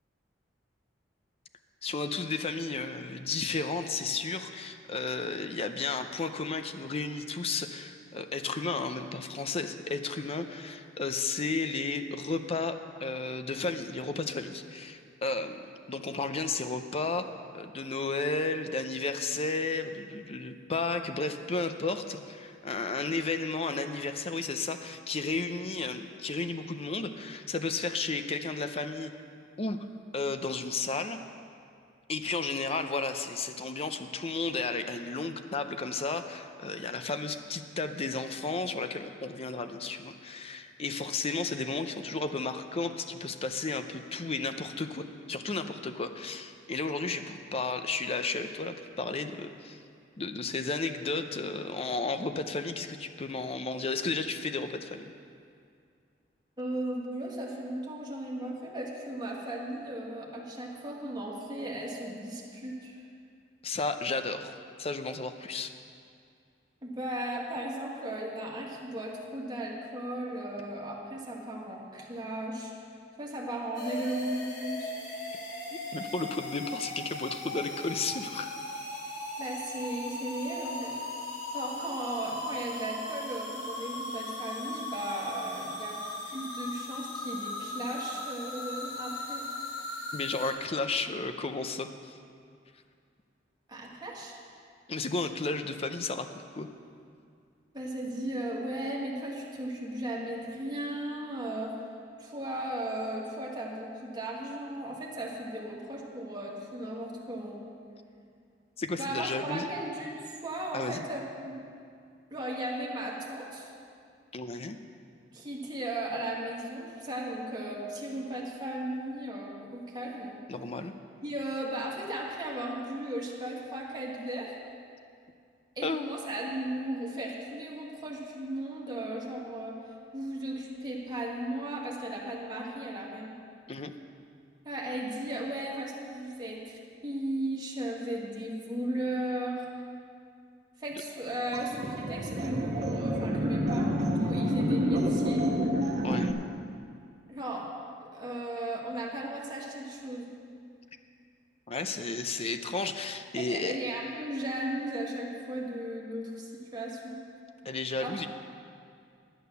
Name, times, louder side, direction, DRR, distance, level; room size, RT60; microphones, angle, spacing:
voice 1, 1.8-17.3 17.5-29.1 29.6-29.8 30.1-31.2 32.1-49.8 50.2-55.0 63.6-65.7 75.9-78.5 90.1-92.2 94.9-96.7 108.8-109.7 110.7-111.0 114.3-114.8 120.5-120.9 125.8-126.1 133.7-133.9 146.0-146.3 151.7-153.8 157.6-158.3, left 3 dB, 35° left, 9 dB, 0.6 m, -33 dB
voice 2, 56.6-63.0 66.8-72.7 73.2-74.9 79.4-80.9 81.5-89.4 93.7-94.4 97.7-101.8 102.2-107.6 109.0-111.6 112.3-113.7 115.3-120.4 121.2-124.6 125.8-129.8 130.1-133.3 134.6-139.7 140.8-145.5 147.3-147.7 148.0-150.3 153.4-157.2 158.0-158.1, right 1 dB, 25° right, -3 dB, 1.9 m, -36 dB
sound 1, 73.7-90.5, left 1 dB, 85° left, 2.6 m, -38 dB
sound 2, 141.5-146.3, equal, 40° right, 1.4 m, -28 dB
11.0 x 8.7 x 6.8 m, 2.3 s
head